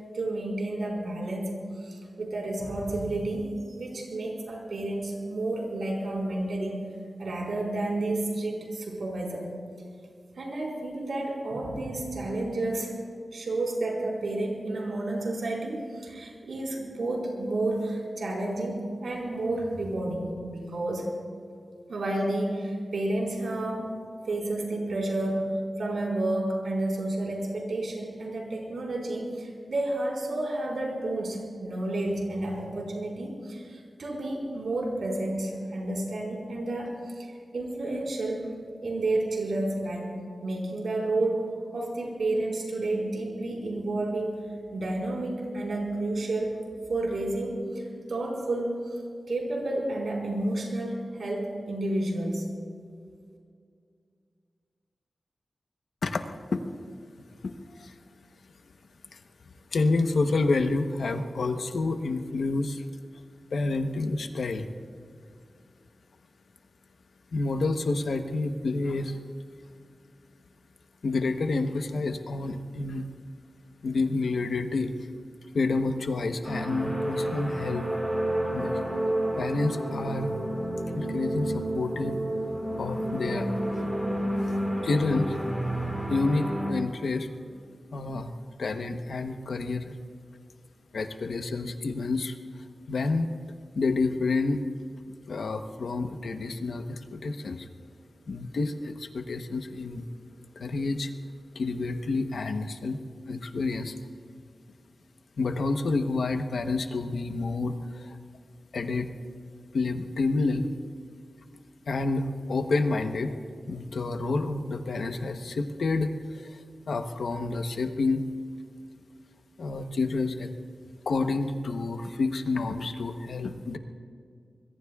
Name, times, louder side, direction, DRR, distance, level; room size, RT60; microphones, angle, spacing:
voice 1, 0.1-6.8 7.2-9.5 10.3-12.9 13.3-21.1 21.9-23.9 24.3-38.5 38.8-44.4 44.7-46.6 46.9-49.0 49.3-52.4, right 2 dB, 85° right, -2 dB, 4.7 m, -31 dB
voice 2, 57.4-58.0 59.1-59.2 59.7-62.9 63.5-64.7 67.3-69.2 71.0-73.1 73.8-74.9 75.5-77.9 78.5-78.8 79.3-80.3 80.9-82.2 82.8-83.5 84.8-85.4 86.1-87.3 87.9-88.3 88.6-90.0 90.9-93.3 93.7-94.6 95.3-97.7 98.3-100.1 100.6-101.1 101.5-103.0 103.3-104.0 105.4-108.2 108.7-109.1 109.7-110.7 111.9-113.3 113.7-118.3 119.6-120.5 121.1-123.8, left 3 dB, 85° left, 7 dB, 1.0 m, -29 dB
Pad Ambient, 76.4-86.7, right 1 dB, 5° right, 3.8 m, -30 dB
25.0 x 22.0 x 2.4 m, 2.3 s
wide cardioid pair, 120°, 0 cm